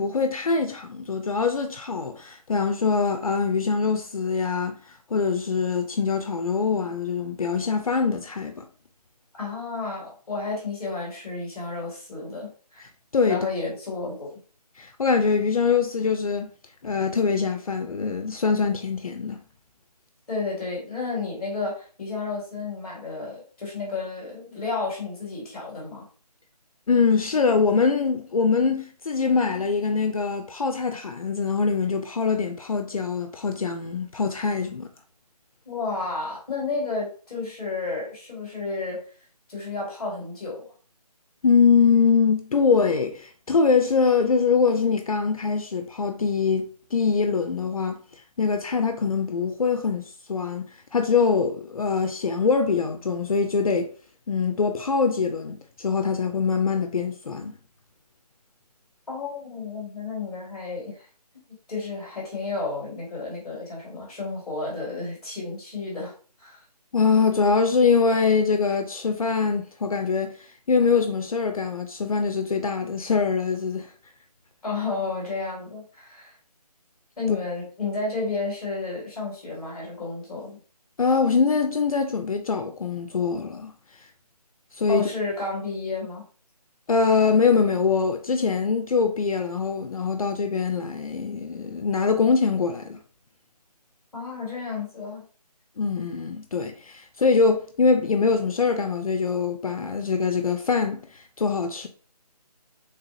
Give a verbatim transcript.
不会太常做，主要是炒，比方说嗯鱼香肉丝呀，或者是青椒炒肉啊这种比较下饭的菜吧。啊，我还挺喜欢吃鱼香肉丝的，对对，然后也做过。我感觉鱼香肉丝就是呃特别下饭，呃酸酸甜甜的。对对对，那你那个鱼香肉丝，你买的就是那个料是你自己调的吗？嗯，是我们我们自己买了一个那个泡菜坛子，然后里面就泡了点泡椒、泡姜、泡菜什么的。哇，那那个就是是不是就是要泡很久啊？嗯，对，特别是就是如果是你刚开始泡第一第一轮的话，那个菜它可能不会很酸，它只有呃咸味儿比较重，所以就得嗯多泡几轮之后它才会慢慢的变酸。哦，那你们还就是还挺有那个那个叫什么生活的情趣的。啊，主要是因为这个吃饭，我感觉因为没有什么事儿干嘛，吃饭就是最大的事儿了，是。哦，这样子。那你们你在这边是上学吗？还是工作？啊，我现在正在准备找工作了，所以哦，就是刚毕业吗？呃，没有没有没有，我之前就毕业了，然后然后到这边来拿了工钱过来的。啊，这样子啊。嗯嗯嗯，对，所以就因为也没有什么事儿干嘛，所以就把这个这个饭做好吃。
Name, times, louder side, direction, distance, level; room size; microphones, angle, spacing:
voice 1, 0.0-4.8 5.1-8.6 13.1-13.5 14.8-16.5 16.8-19.4 26.9-34.9 41.4-48.0 48.4-53.9 54.3-57.5 66.9-70.4 70.7-73.9 81.0-83.7 84.7-85.1 86.9-93.0 95.8-101.9, left 5 dB, 60° left, 0.4 m, -23 dB
voice 2, 9.3-12.8 13.2-14.3 20.3-26.1 35.6-39.0 39.5-40.7 59.1-61.1 61.3-61.4 61.7-66.1 66.4-66.6 74.6-76.3 77.2-80.6 84.9-86.2 94.1-95.2, left 3 dB, 5° left, 1.3 m, -31 dB
3.3 x 2.4 x 2.7 m
figure-of-eight pair, 160°, 21 cm